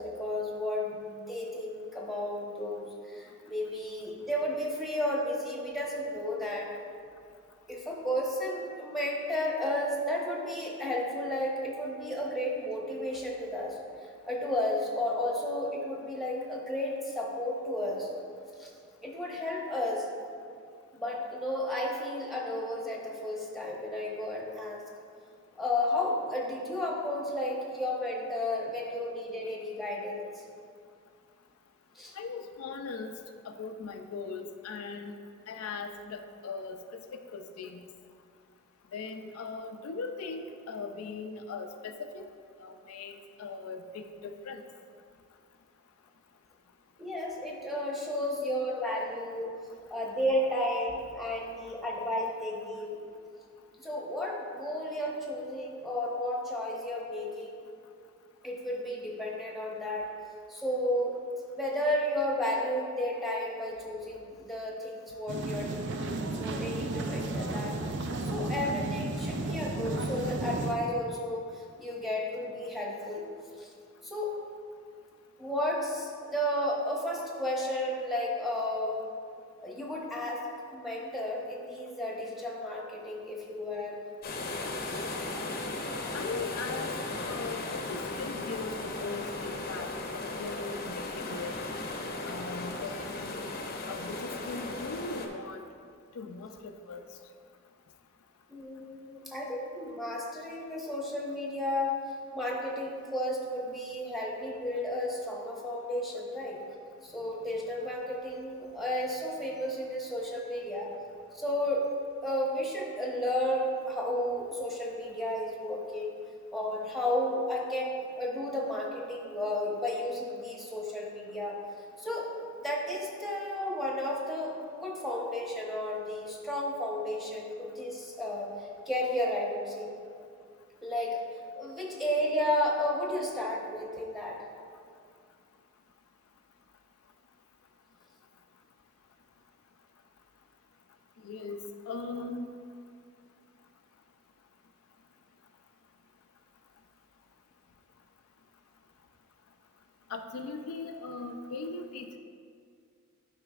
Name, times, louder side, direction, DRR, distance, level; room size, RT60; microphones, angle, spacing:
voice 1, 0.0-6.7 7.7-13.8 14.2-18.1 18.6-18.7 19.0-20.1 20.9-24.8 25.6-30.4 31.9-32.1 47.0-49.6 49.9-53.0 53.8-57.6 58.4-60.1 60.5-61.2 61.5-66.1 66.4-67.8 68.2-73.3 73.6-73.7 74.0-74.4 75.4-79.0 79.6-84.0 98.5-102.0 102.3-106.6 107.0-110.9 111.3-111.9 112.2-116.2 116.5-121.6 122.0-122.3 122.6-129.9 130.8-131.2 131.5-134.4, left 1 dB, ahead, -4 dB, 1.0 m, -33 dB
voice 2, 32.1-33.1 33.4-35.1 35.5-37.8 38.9-42.3 42.6-44.6 86.1-91.6 92.2-93.3 93.9-95.7 96.1-97.0 141.2-141.6 141.8-142.5 150.1-152.2, left 4 dB, 85° left, 6 dB, 0.4 m, -39 dB
sound 1, 65.3-70.7, right 2 dB, 55° right, 0.5 m, -33 dB
sound 2, 84.2-95.3, left 2 dB, 45° left, 0.7 m, -36 dB
11.0 x 5.0 x 2.4 m, 2.3 s
head